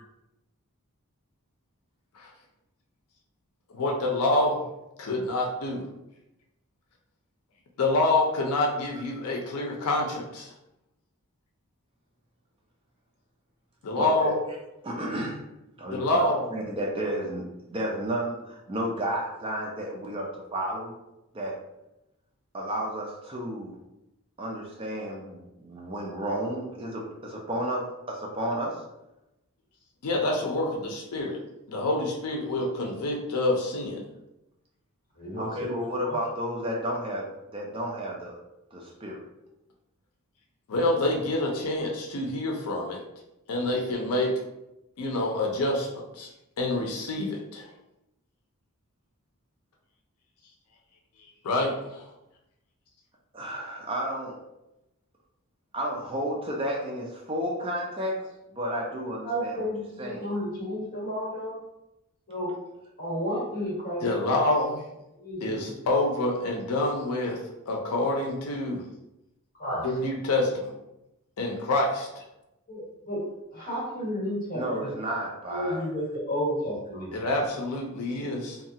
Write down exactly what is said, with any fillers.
what the law could not do. The law could not give you a clear conscience. The law, the law. That there's there's none, no guidelines that we are to follow that allows us to understand when wrong is, a, is upon us, upon us. Yeah, that's a work of the Spirit. The Holy Spirit will convict of sin. Okay, well, what about those that don't have that don't have the, the Spirit? Well, they get a chance to hear from it, and they can make, you know, adjustments and receive it. Right? I don't I don't hold to that in its full context, but I do understand what you're saying. Change the law though? So on one hand, the law is over and done with according to Christ. The New Testament in Christ. But how can the New Testament? No, it's not. By the Old Testament. It absolutely is.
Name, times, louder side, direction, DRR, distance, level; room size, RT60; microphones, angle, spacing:
voice 1, 3.7-4.7 5.0-5.9 7.8-10.5 13.8-14.4 15.9-16.4 30.0-31.4 31.7-34.0 40.7-43.0 43.5-44.3 45.0-46.3 46.6-47.7 51.4-52.1 64.0-64.8 65.4-67.4 67.7-68.9 69.8-70.7 71.4-72.1 77.1-78.6, left 2 dB, 85° left, 0 dB, 0.5 m, -27 dB
voice 2, 14.0-14.3 14.8-15.4 15.8-16.2 16.5-20.9 21.3-21.6 22.5-23.8 24.4-28.8 35.4-38.4 38.7-39.2 43.6-43.7 53.3-54.4 55.7-58.2 58.5-59.7 60.0-60.3 74.5-75.8, right 1 dB, 25° right, -2 dB, 0.4 m, -32 dB
voice 3, 35.2-36.2 59.2-61.6 62.3-62.5 63.0-64.0 65.2-65.6 69.5-69.9 72.7-73.2 73.5-74.9 75.5-77.2, equal, 40° left, -6 dB, 1.3 m, -32 dB
2.8 x 2.3 x 2.7 m, 0.91 s
head